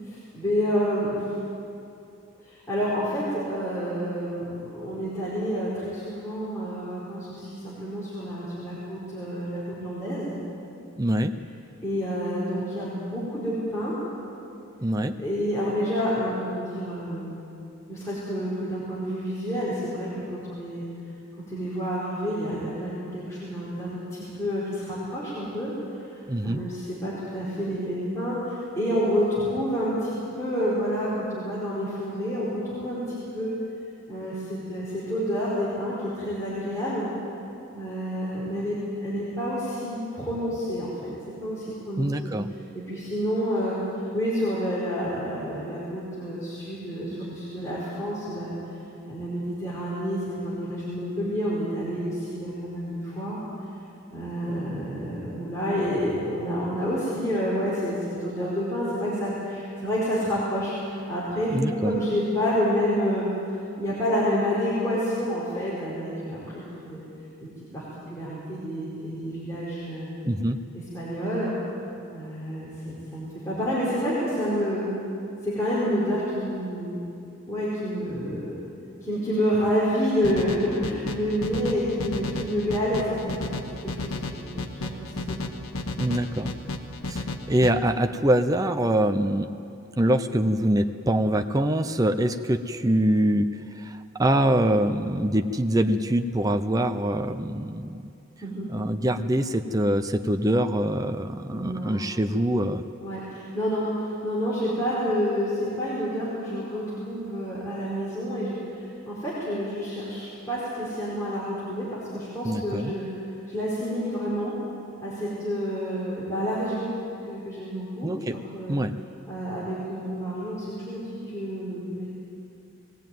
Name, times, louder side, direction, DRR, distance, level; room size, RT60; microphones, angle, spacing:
voice 1, 0.0-1.2 2.4-10.4 11.8-13.9 15.2-17.4 17.9-20.8 21.5-33.5 34.1-37.1 37.7-41.1 41.4-42.3 42.7-43.8 44.1-48.5 49.0-53.4 54.1-63.3 63.8-67.0 67.7-70.1 70.9-71.6 72.1-74.9 75.4-77.0 77.5-78.6 79.0-83.6 84.0-84.9 85.2-85.4 98.4-98.7 101.5-102.0 103.0-113.1 113.5-114.5 115.0-116.9 117.2-118.8 119.3-122.1, equal, 15° left, -9 dB, 4.6 m, -29 dB
voice 2, 11.0-11.3 14.8-15.2 26.3-26.6 42.0-42.5 61.5-61.9 70.2-70.6 86.0-86.5 87.1-89.5 90.0-98.1 98.7-102.8 112.4-113.0 118.0-118.4 118.7-118.9, right 1 dB, 15° right, 7 dB, 0.6 m, -24 dB
sound 1, 80.2-87.7, left 2 dB, 80° left, 1.7 m, -33 dB
20.5 x 17.5 x 9.3 m, 2.6 s
head